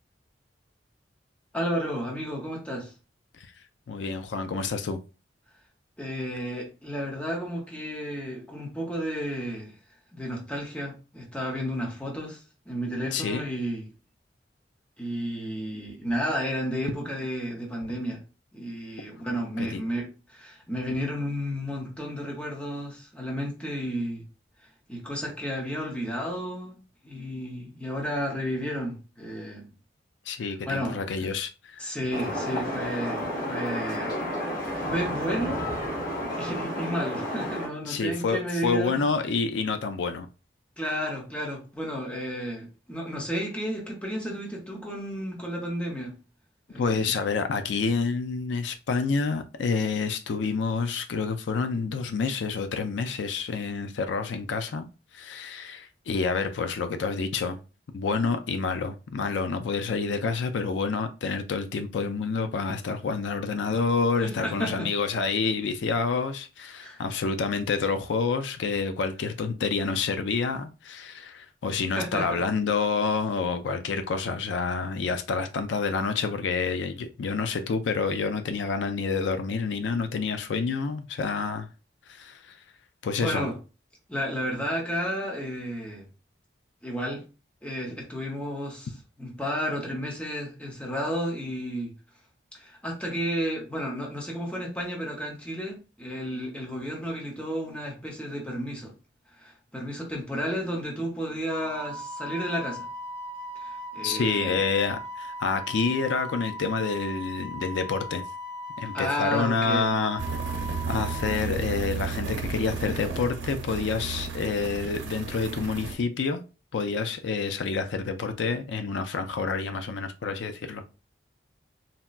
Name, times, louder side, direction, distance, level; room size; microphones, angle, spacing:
voice 1, 1.5-2.9 6.0-9.7 10.1-12.4 12.7-13.9 15.0-18.2 18.5-24.3 24.9-26.8 27.0-29.7 30.7-31.0 31.8-34.2 34.8-35.7 36.4-38.9 40.8-46.2 46.7-47.0 64.2-64.9 66.8-67.0 71.9-72.4 83.2-83.6 84.1-86.0 86.8-87.2 87.6-88.9 89.2-91.9 92.5-98.9 99.4-102.9 103.6-104.6 108.9-110.0, equal, 5° left, 0.8 m, -32 dB
voice 2, 3.9-5.0 13.1-13.4 19.6-19.8 30.3-31.9 37.9-40.3 46.8-57.6 57.9-81.7 82.1-82.5 83.0-83.5 104.0-108.2 108.8-110.2 110.9-116.4 116.7-120.9, left 4 dB, 80° left, 0.4 m, -28 dB
sound 1, 32.1-37.7, equal, 50° left, 1.3 m, -31 dB
Wind instrument woodwind instrument, 101.5-111.4, left 1 dB, 30° right, 0.4 m, -38 dB
sound 2, 110.2-115.9, right 5 dB, 90° right, 0.7 m, -33 dB
4.1 x 2.2 x 2.3 m
head